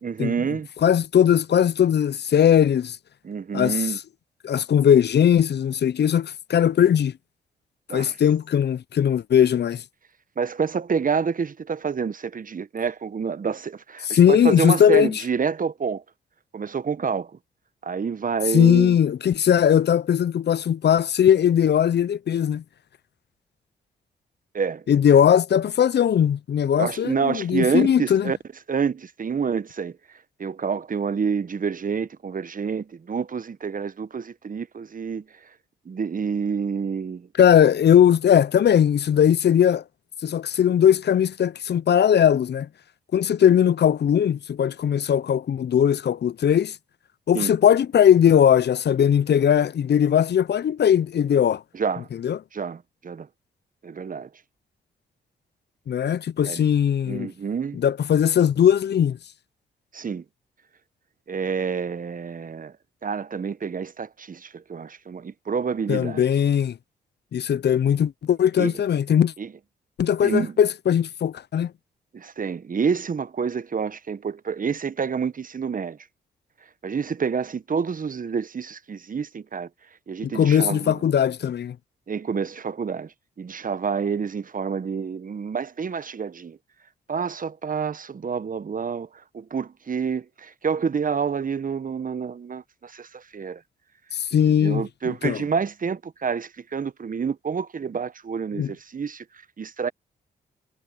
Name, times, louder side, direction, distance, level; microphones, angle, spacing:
voice 1, 0.0-0.7 3.2-4.0 7.9-8.2 10.4-16.0 16.5-17.3 17.8-19.0 24.5-24.8 26.8-28.4 28.7-30.0 30.4-35.2 35.8-37.3 47.3-47.5 51.7-52.1 52.5-53.3 53.8-54.3 56.5-56.7 57.1-57.8 59.9-60.2 61.3-62.7 63.0-66.3 68.6-68.7 69.4-69.5 70.2-70.6 72.1-76.0 76.8-79.7 80.1-81.0 82.1-86.6 87.1-89.1 89.3-93.6 94.5-99.2 99.6-99.9, right 6 dB, 40° right, 1.3 m, -28 dB
voice 2, 0.8-3.0 3.5-3.8 4.4-7.1 7.9-9.8 14.1-15.2 18.5-22.6 24.9-28.3 37.4-39.8 40.2-42.7 43.1-46.7 47.3-51.6 52.2-52.4 55.9-57.3 57.8-59.2 65.9-66.7 67.3-69.3 70.0-71.7 80.3-81.7 94.2-94.8 95.2-95.4 98.5-98.7, left 9 dB, 55° left, 1.0 m, -19 dB
hypercardioid pair, 40°, 21 cm